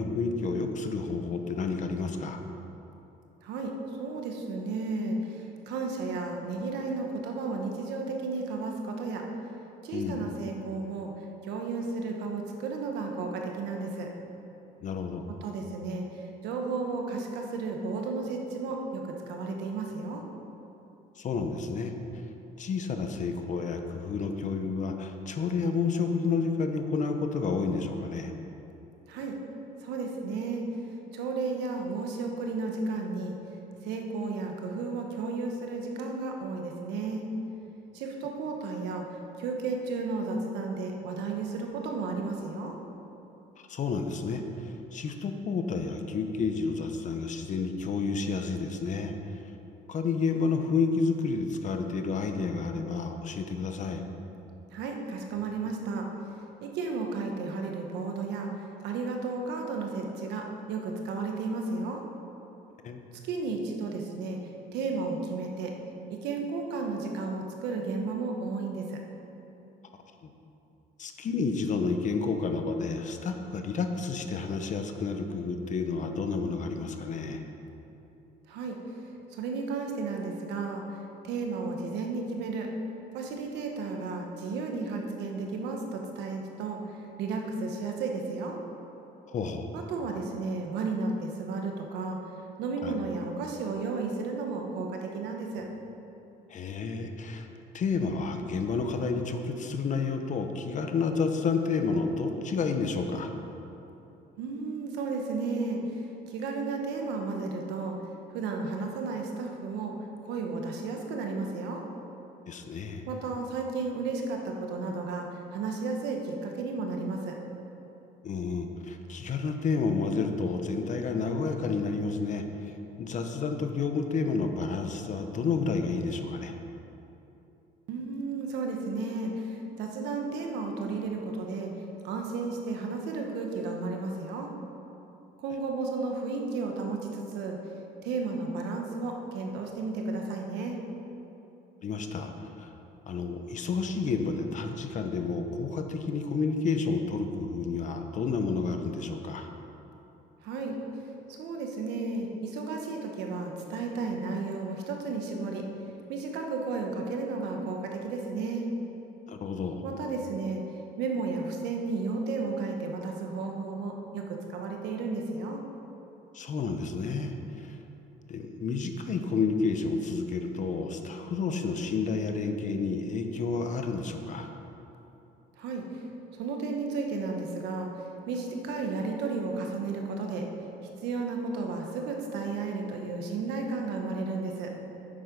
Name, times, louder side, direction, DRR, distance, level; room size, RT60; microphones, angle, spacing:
voice 1, 0.0-2.4 9.9-10.3 14.8-15.3 21.2-21.9 22.6-28.3 43.7-49.4 49.9-54.0 62.8-63.0 70.2-70.3 71.0-77.4 89.3-89.6 92.8-93.0 96.5-97.5 97.7-103.3 112.5-113.0 118.2-126.5 141.8-142.7 143.1-149.5 159.3-159.8 166.3-167.8 168.3-174.5, left 4 dB, 45° left, 6 dB, 0.9 m, -30 dB
voice 2, 3.4-3.7 4.0-9.3 9.8-11.1 11.4-14.1 15.4-20.2 29.1-29.4 29.8-30.6 31.1-33.4 33.8-37.2 37.9-42.8 54.7-56.1 56.6-62.0 63.2-64.4 64.7-65.7 66.2-69.0 78.5-78.8 79.3-81.0 81.2-82.7 83.1-88.6 89.7-92.2 92.6-95.7 104.4-108.0 108.3-109.9 110.2-111.9 113.1-117.4 127.9-131.7 132.0-134.5 135.4-137.6 138.0-140.8 150.4-150.7 151.3-155.6 156.1-158.7 159.8-160.6 161.0-165.6 175.6-176.0 176.3-180.5 181.0-184.7, right 4 dB, 90° right, 2 dB, 1.3 m, -33 dB
8.9 x 7.6 x 5.3 m, 2.9 s
cardioid pair, 110°, 17 cm